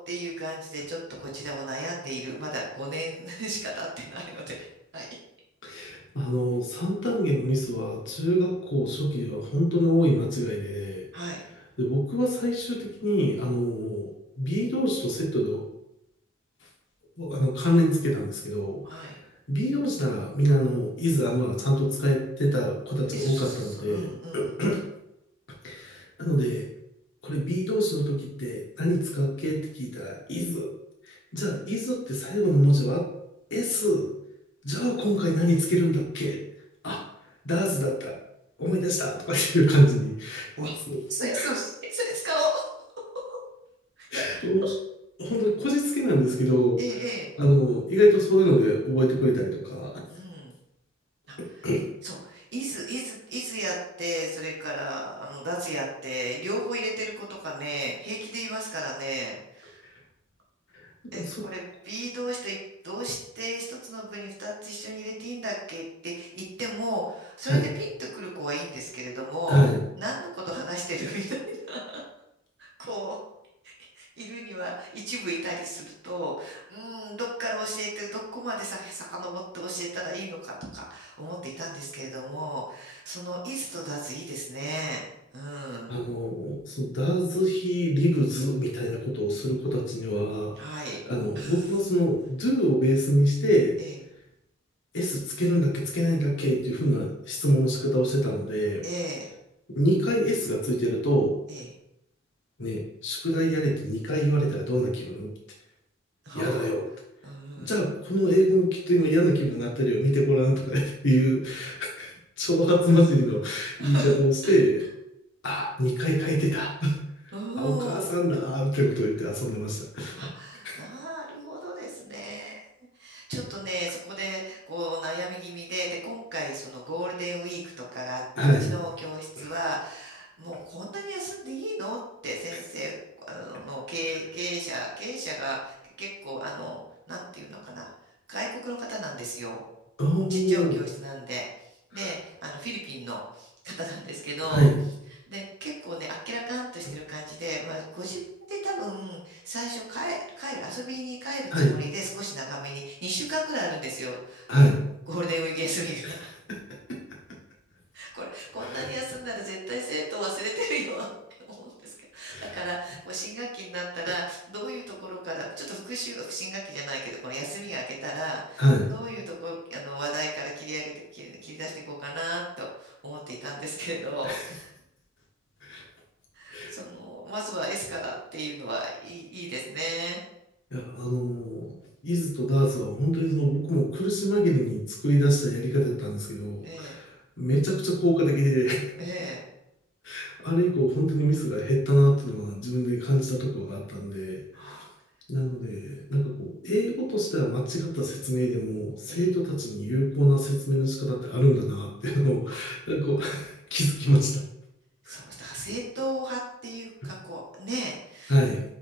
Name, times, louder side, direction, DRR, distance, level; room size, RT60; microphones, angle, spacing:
voice 1, 0.1-4.7 4.9-5.1 11.1-11.4 18.8-19.2 23.1-24.5 40.6-40.8 41.1-42.7 43.3-43.4 44.0-44.7 46.8-47.3 50.1-50.5 51.3-51.7 52.0-59.9 61.1-62.6 62.8-69.6 70.0-72.0 72.6-73.2 73.6-85.0 85.3-85.9 90.6-91.0 91.4-91.6 93.8-93.9 98.8-99.3 101.5-101.7 106.3-106.7 107.2-107.7 113.8-114.1 114.4-114.5 117.3-118.1 120.2-122.6 123.0-132.9 133.3-136.8 137.1-137.9 138.3-139.6 140.3-144.6 145.3-148.2 148.5-154.5 155.1-156.3 157.9-161.1 161.5-174.7 176.3-180.2 186.6-187.0 189.0-189.4 194.5-194.9 199.1-199.3 205.0-208.4, right 1 dB, 60° right, -2 dB, 1.7 m, -34 dB
voice 2, 5.6-11.0 11.8-14.1 14.4-15.6 17.2-19.1 19.5-24.1 24.3-24.8 25.6-26.7 27.2-30.7 31.1-33.0 33.5-34.1 34.6-36.4 36.8-37.0 37.4-38.1 38.6-40.5 40.9-41.0 41.3-41.5 44.1-44.6 45.2-46.8 47.4-50.0 51.6-51.8 61.0-61.4 67.5-67.7 69.5-69.8 85.9-93.7 94.9-98.8 99.7-101.3 102.6-105.3 106.3-106.8 107.6-114.8 115.4-117.0 117.6-120.3 120.6-120.8 128.4-128.7 129.4-129.5 140.0-140.8 141.9-142.1 144.4-144.8 151.5-151.7 154.5-154.8 156.5-156.6 156.9-157.0 158.6-158.9 162.3-162.5 168.6-168.9 174.2-174.4 175.6-175.8 176.5-176.8 180.7-181.7 182.0-188.9 190.0-194.9 195.3-204.4 205.1-205.2 208.3-208.6, equal, 65° left, -2 dB, 1.6 m, -25 dB
5.5 x 5.0 x 3.6 m, 0.81 s
head